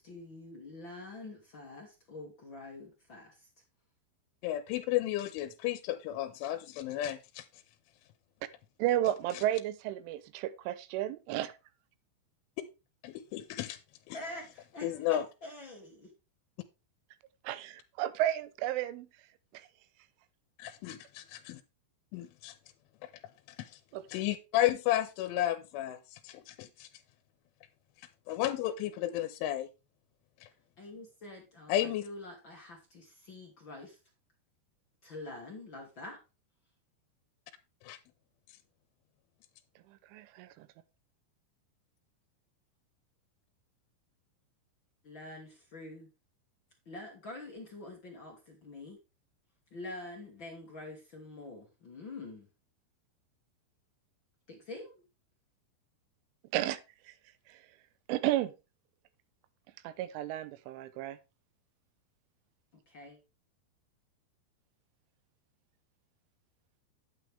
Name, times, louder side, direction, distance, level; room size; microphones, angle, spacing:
voice 1, 0.0-3.5 14.1-16.1 30.8-34.0 35.0-36.2 45.0-46.1 46.8-49.0 49.7-52.5 54.5-55.0 62.7-63.2, left 2 dB, 55° left, 1.3 m, -46 dB
voice 2, 4.4-7.4 13.0-13.8 14.1-14.2 14.8-15.2 20.6-21.6 22.1-22.5 23.0-23.1 23.6-23.8 24.1-26.9 28.3-29.7 30.4-30.5 31.7-32.0 37.8-38.0, left 13 dB, 85° left, 3.2 m, -33 dB
voice 3, 8.8-11.5 17.4-19.1 19.5-19.7 23.9-24.0 39.9-40.7 56.5-56.8 57.1-57.2 57.5-57.6 58.1-58.5 59.8-61.2, right 13 dB, 85° right, 3.3 m, -32 dB
9.0 x 9.0 x 3.4 m
omnidirectional pair, 5.5 m